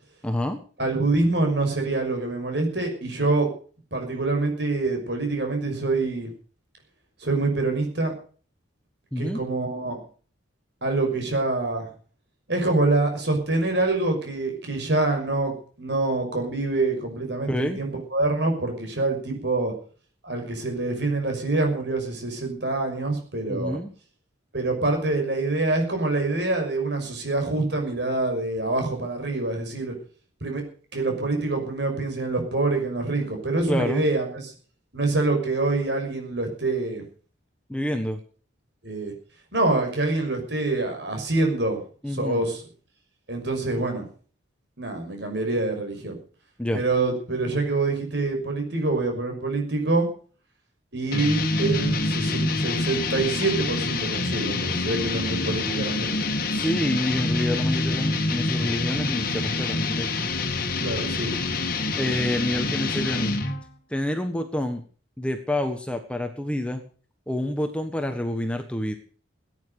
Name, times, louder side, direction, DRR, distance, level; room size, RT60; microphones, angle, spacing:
voice 1, 0.2-0.6 9.1-9.4 17.5-17.8 23.5-23.9 33.7-34.1 37.7-38.2 42.0-42.4 46.6-46.8 56.5-60.1 61.9-63.4 63.9-64.8 65.2-66.8 67.3-68.9, left 1 dB, 5° left, 6 dB, 1.4 m, -28 dB
voice 2, 0.8-3.5 3.9-6.3 7.2-8.1 9.2-10.0 10.8-11.9 12.5-19.7 20.2-23.8 24.5-29.9 30.4-30.6 30.9-34.5 34.9-37.0 38.8-39.1 39.5-41.8 42.1-42.6 43.3-44.1 44.8-46.2 46.7-50.1 50.9-56.3 60.8-61.4, right 2 dB, 60° right, 3 dB, 6.2 m, -25 dB
sound 1, 51.1-63.6, left 3 dB, 50° left, 1.8 m, -26 dB
17.5 x 9.8 x 6.7 m, 0.42 s
head